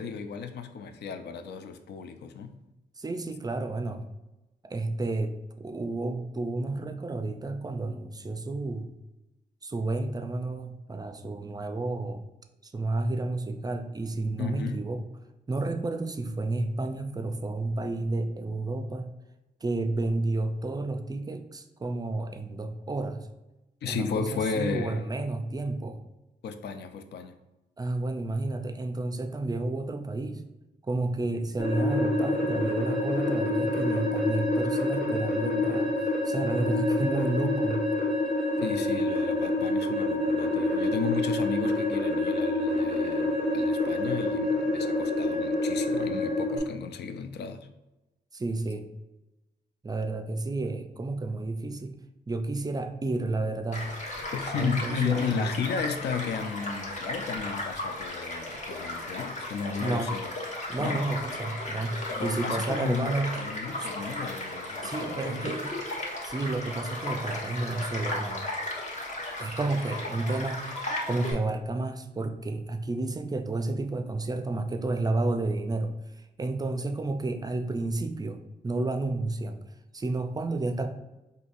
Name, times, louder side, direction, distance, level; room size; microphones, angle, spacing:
voice 1, 0.0-2.5 14.4-14.8 23.8-25.1 26.4-27.3 38.6-47.7 54.3-60.3 60.8-61.0 62.1-65.5, left 6 dB, 70° left, 0.4 m, -34 dB
voice 2, 3.0-4.1 4.6-8.9 9.6-12.2 12.7-15.0 15.5-19.1 19.6-23.3 23.9-26.0 27.8-30.4 30.9-35.9 36.3-37.9 48.3-48.9 49.8-52.0 52.3-53.9 54.5-55.5 59.8-60.1 60.7-63.3 63.8-63.9 64.8-65.7 66.2-68.5 69.4-70.6 71.0-75.9 76.4-79.6 79.9-80.9, right 2 dB, 20° right, 0.4 m, -31 dB
sound 1, 31.6-46.6, left 2 dB, 90° left, 0.9 m, -27 dB
Child speech kid speaking / Stream / Car passing by, 53.7-71.3, left 1 dB, 40° left, 0.9 m, -35 dB
3.9 x 2.7 x 2.5 m
cardioid pair, 60°, 18 cm